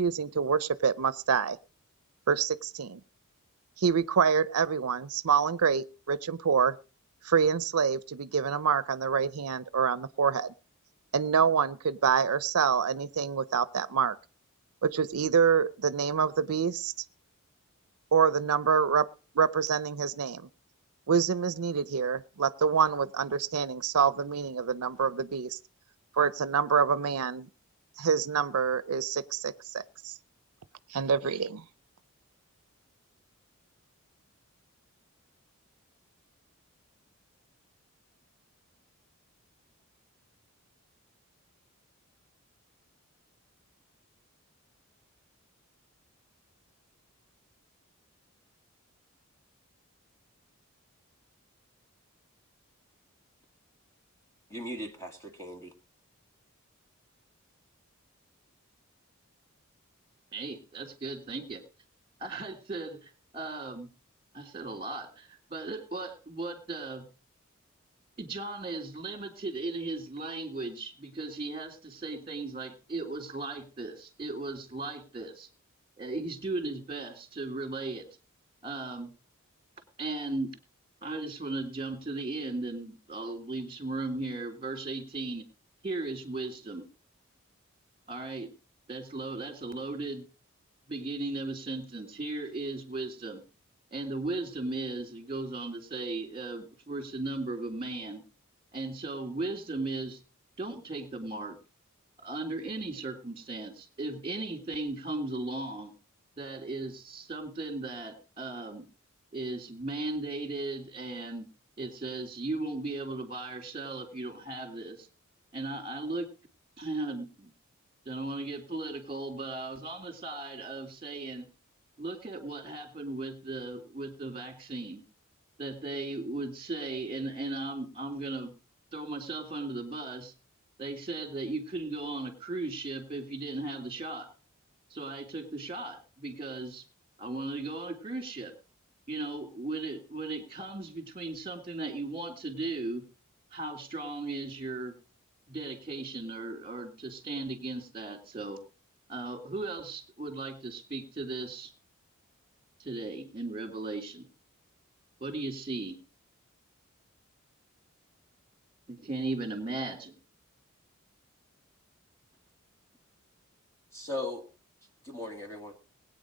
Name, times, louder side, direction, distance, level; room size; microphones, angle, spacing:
voice 1, 0.0-1.6 2.3-3.0 3.8-6.7 7.2-10.5 11.1-14.2 14.8-16.9 18.1-19.0 19.3-20.4 21.1-25.6 26.2-27.5 28.0-30.1 30.9-31.6, right 6 dB, 90° right, 0.6 m, -26 dB
voice 2, 54.5-55.7 163.9-164.5 165.0-165.8, left 1 dB, 15° left, 2.1 m, -38 dB
voice 3, 60.3-61.6 62.2-63.9 64.3-67.0 68.2-75.5 76.0-78.1 78.6-79.1 80.0-80.5 81.0-85.4 85.8-86.8 88.1-88.5 88.9-90.3 90.9-93.4 93.9-98.2 98.7-100.2 100.6-101.6 102.2-105.9 106.4-108.9 109.3-111.5 111.8-115.1 115.5-116.3 116.8-117.5 118.0-121.5 122.0-125.0 125.6-128.5 128.9-130.3 130.8-134.3 134.9-136.8 137.2-138.5 139.1-143.0 143.5-145.0 145.5-148.6 149.1-151.7 152.8-154.3 155.2-156.0 158.9-160.1, right 2 dB, 25° right, 3.2 m, -36 dB
20.5 x 9.1 x 5.1 m
head